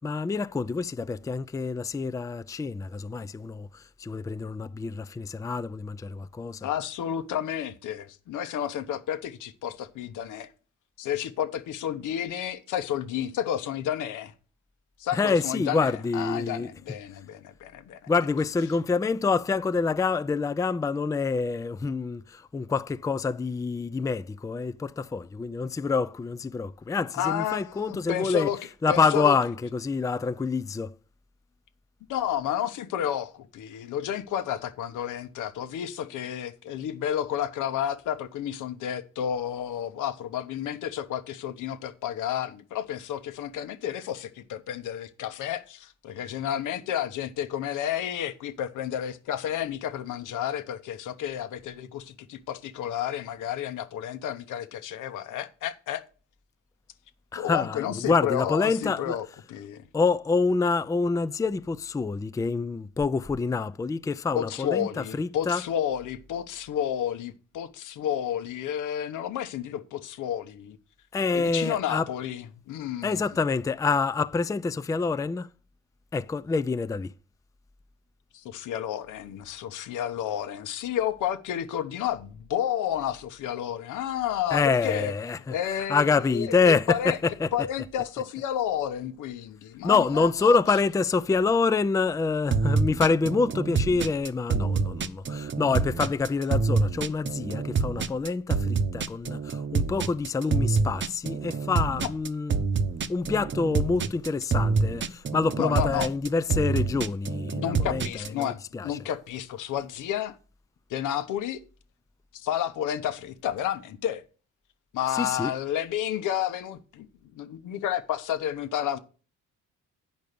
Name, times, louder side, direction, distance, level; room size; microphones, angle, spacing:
voice 1, 0.0-6.7 15.1-16.7 18.1-28.5 28.8-30.9 57.3-59.2 59.9-65.6 71.1-72.1 73.0-75.5 76.1-77.1 84.5-85.5 85.9-87.5 89.8-102.6 103.1-108.1 108.4-108.9 115.1-115.5, left 4 dB, 10° left, 0.4 m, -26 dB
voice 2, 6.6-10.5 11.0-14.3 15.0-18.0 27.1-28.6 28.9-29.4 32.1-56.0 57.3-59.8 64.3-70.8 71.3-73.4 78.3-85.1 85.5-87.2 87.5-90.6 102.0-102.1 105.6-106.1 107.5-110.4 110.9-111.6 112.3-114.2 114.9-117.1 117.3-119.0, left 10 dB, 85° left, 1.1 m, -31 dB
sound 1, 92.5-108.4, right 4 dB, 40° right, 0.8 m, -27 dB
9.2 x 5.3 x 6.7 m
cardioid pair, 90°, 30 cm